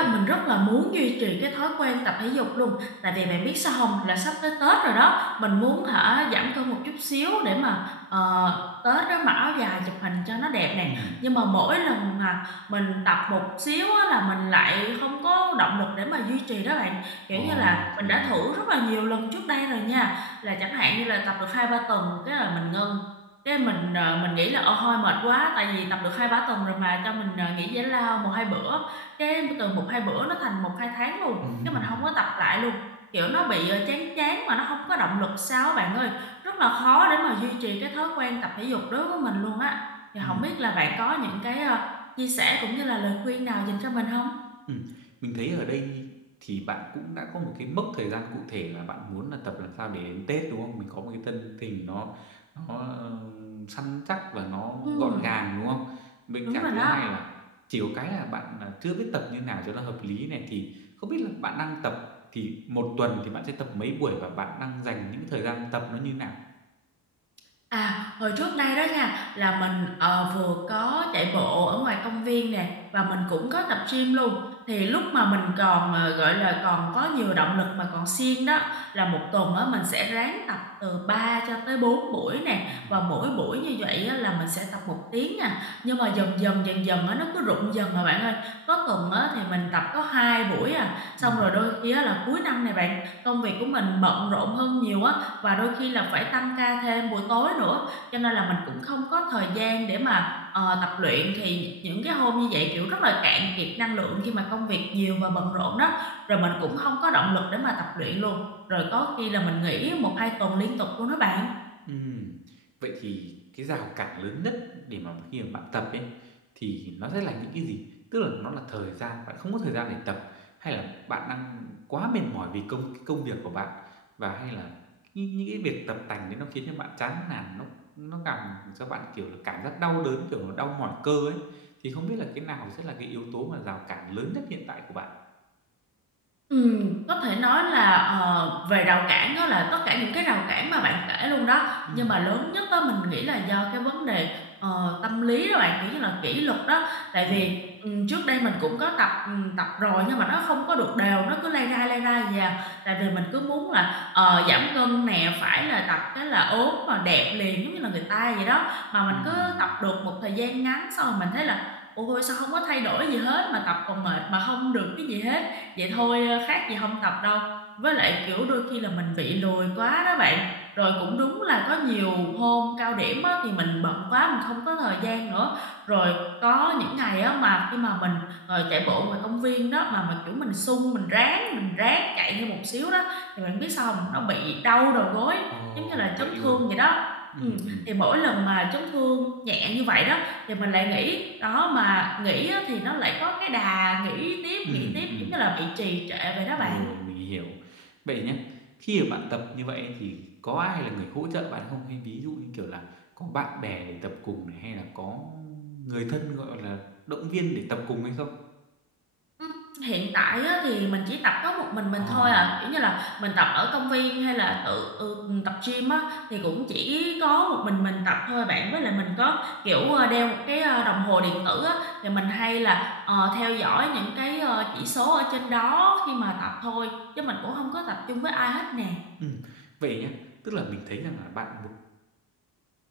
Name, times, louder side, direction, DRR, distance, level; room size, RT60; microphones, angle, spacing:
voice 1, 0.0-23.0 23.4-31.4 31.6-32.8 33.1-39.8 40.1-41.8 42.2-44.3 54.8-55.2 56.5-57.0 67.7-72.7 72.9-74.3 74.7-100.3 100.5-108.4 108.7-111.5 136.5-147.5 147.8-161.6 162.0-167.4 167.8-170.4 170.8-176.2 176.4-185.5 185.8-187.0 187.4-187.6 187.9-196.9 209.4-226.9 227.2-229.0, right 1 dB, 30° right, 3 dB, 0.9 m, -25 dB
voice 2, 10.8-11.2 17.3-18.4 31.4-32.0 40.2-40.5 44.7-46.1 46.4-57.2 57.7-62.0 62.3-66.3 82.7-83.0 91.2-91.5 111.9-112.4 112.8-116.3 116.6-117.8 118.1-124.7 125.1-127.7 128.0-135.1 141.9-142.2 147.2-147.5 159.1-159.7 185.5-186.6 187.3-187.9 194.6-195.4 196.6-198.4 198.8-206.8 207.1-208.3 212.0-212.6 229.2-230.1 230.4-231.7, right 4 dB, 50° right, 6 dB, 1.0 m, -32 dB
7.9 x 5.1 x 5.4 m, 1.0 s
cardioid pair, 135°, 39 cm